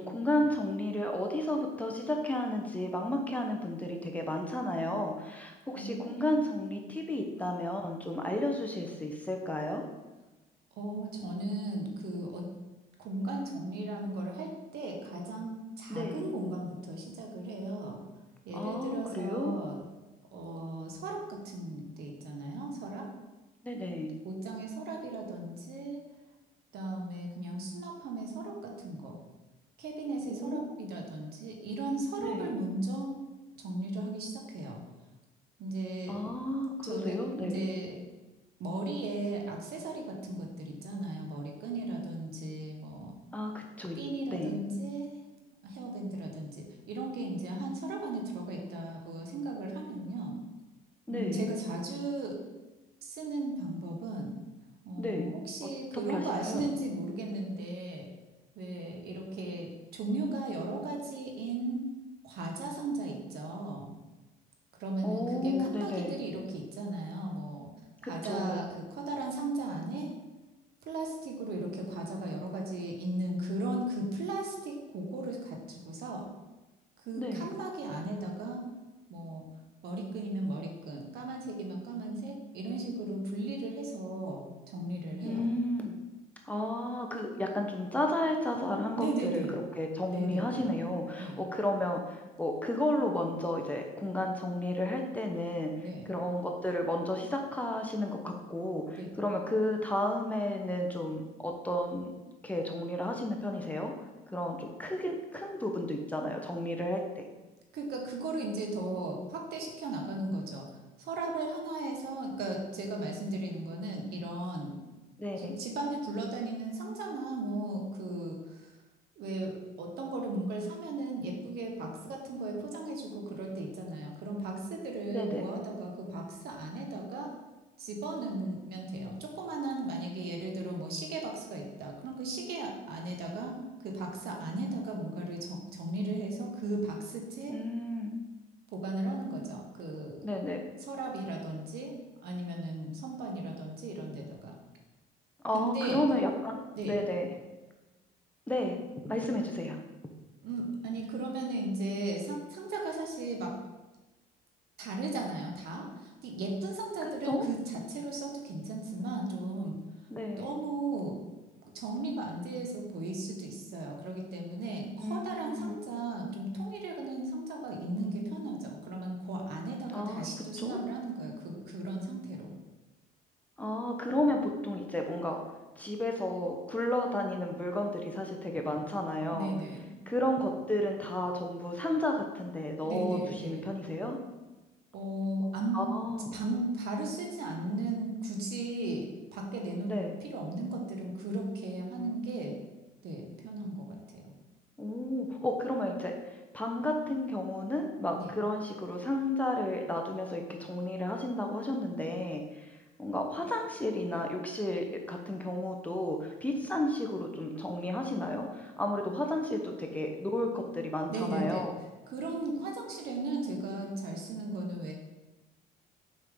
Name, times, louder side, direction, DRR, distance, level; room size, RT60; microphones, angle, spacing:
voice 1, 0.0-9.9 15.9-16.2 18.5-19.5 23.6-24.1 30.2-30.6 32.2-32.5 36.1-37.6 43.3-44.0 44.3-44.5 51.1-51.4 55.0-55.3 56.1-56.7 65.0-66.2 68.0-68.6 77.2-77.5 85.2-86.0 86.4-95.7 96.1-102.1 102.4-103.9 104.3-107.2 115.2-115.6 125.1-125.4 137.5-138.1 140.2-140.6 145.4-147.3 148.5-149.8 157.0-157.5 160.1-160.5 165.0-165.8 169.9-170.8 173.6-175.4 175.8-179.5 180.1-184.2 185.7-186.3 189.9-190.2 194.8-196.1 196.5-211.7, left 1 dB, 10° left, 2 dB, 0.9 m, -33 dB
voice 2, 5.7-6.1 10.8-12.4 13.0-18.0 18.4-19.8 20.3-23.1 24.2-26.0 26.7-29.2 29.8-33.2 33.6-34.8 35.6-36.2 36.8-38.0 38.6-43.1 43.9-45.2 45.6-50.4 51.1-52.4 53.0-54.3 54.8-58.1 58.5-61.8 62.2-63.9 64.7-67.7 68.0-70.1 70.8-76.3 77.0-78.7 79.1-79.5 79.8-85.5 89.0-89.6 90.1-90.7 91.2-91.4 95.8-96.1 99.0-99.1 107.7-110.7 111.0-114.8 115.3-118.7 119.2-127.3 127.8-137.6 138.7-140.2 140.8-144.6 145.5-146.0 146.7-147.0 150.4-153.5 154.8-159.8 160.4-161.2 161.6-172.5 179.3-180.0 182.8-183.7 184.9-185.8 186.3-189.9 190.2-192.6 193.0-194.3 198.1-198.3 211.1-211.6 212.1-214.9, right 2 dB, 70° right, 1 dB, 1.4 m, -36 dB
6.4 x 5.7 x 3.7 m, 1.1 s
cardioid pair, 110°, 17 cm